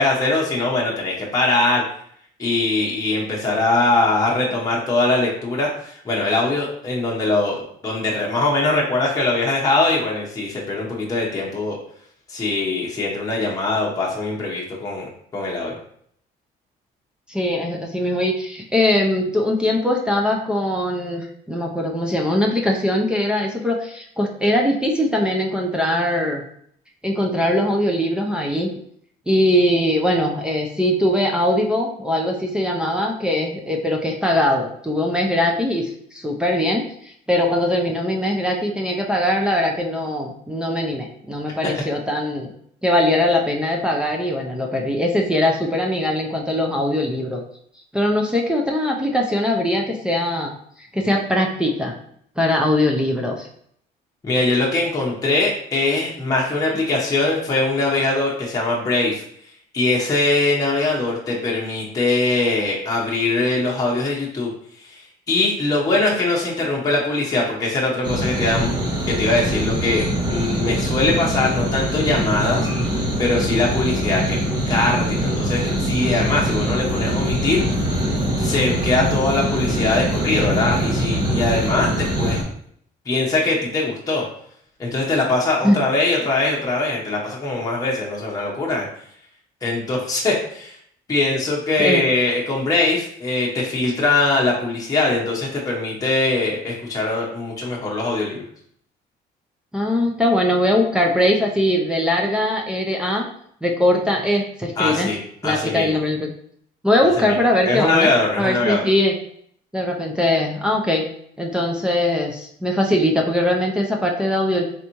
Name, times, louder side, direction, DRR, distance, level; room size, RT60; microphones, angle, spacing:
voice 1, 0.0-1.8 2.4-11.8 12.3-15.0 15.3-15.8 54.2-59.2 59.7-64.5 64.8-65.0 65.3-68.7 69.1-72.7 73.2-74.4 74.7-77.6 78.4-82.4 83.1-84.2 84.8-88.9 89.6-90.8 91.1-98.4 104.8-105.2 105.4-106.0 107.2-107.4 107.6-108.9, left 2 dB, 20° left, -3 dB, 0.9 m, -21 dB
voice 2, 17.3-26.4 27.0-28.7 29.3-42.5 42.8-47.4 47.9-51.9 52.4-53.5 85.6-85.8 91.8-92.0 99.7-103.3 103.6-105.1 105.4-106.3 106.8-108.1 108.4-109.1 109.7-111.0 111.4-114.6, left 1 dB, 5° right, -1 dB, 0.5 m, -21 dB
sound 1, 68.0-82.4, equal, 25° right, 1.2 m, -23 dB
4.0 x 3.5 x 2.9 m, 0.67 s
cardioid pair, 110°, 17 cm